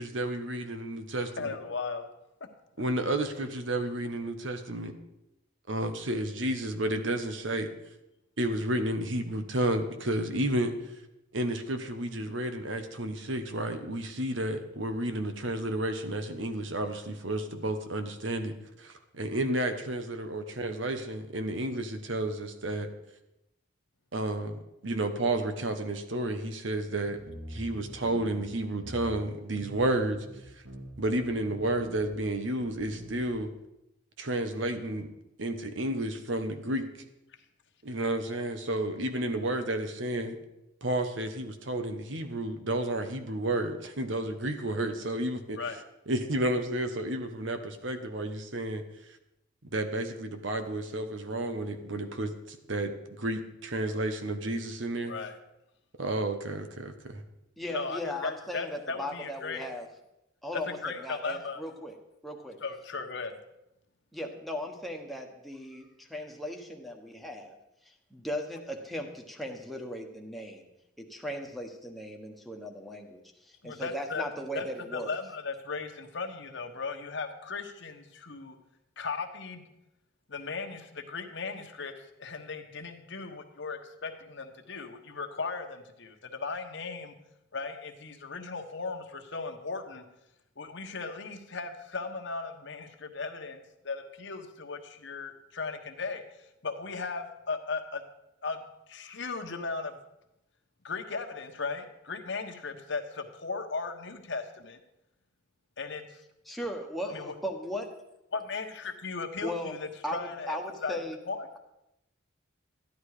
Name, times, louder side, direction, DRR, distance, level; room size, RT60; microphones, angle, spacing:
voice 1, 0.0-1.5 2.8-4.9 5.7-7.7 8.4-10.7 11.3-22.9 24.1-27.2 27.5-30.2 31.0-33.5 34.2-35.1 35.4-36.9 37.8-40.4 40.8-45.6 46.1-48.8 49.7-55.1 56.0-57.2, right 1 dB, 70° right, 8 dB, 1.2 m, -31 dB
voice 2, 1.4-2.1 2.4-2.5 45.6-45.8 55.0-55.4 57.7-59.7 60.5-61.6 62.6-63.4 73.6-74.3 74.5-78.6 79.0-79.6 80.3-87.1 87.5-90.0 90.6-98.0 98.4-100.0 100.8-104.8 105.8-106.0 107.1-107.3 108.3-111.0 111.3-111.5, left 4 dB, 65° left, 5 dB, 1.3 m, -37 dB
sound 1, 27.3-28.5 28.8-29.2 29.5-30.0 30.3-32.2 32.5-33.3, right 1 dB, 85° right, 3.8 m, -45 dB
voice 3, 57.6-59.9 60.4-61.9 62.2-62.6 64.1-67.6 67.8-70.7 71.0-75.1 106.5-107.9 109.4-109.7 110.0-111.2, left 1 dB, ahead, 1 dB, 1.4 m, -37 dB
13.5 x 11.0 x 4.9 m, 0.88 s
head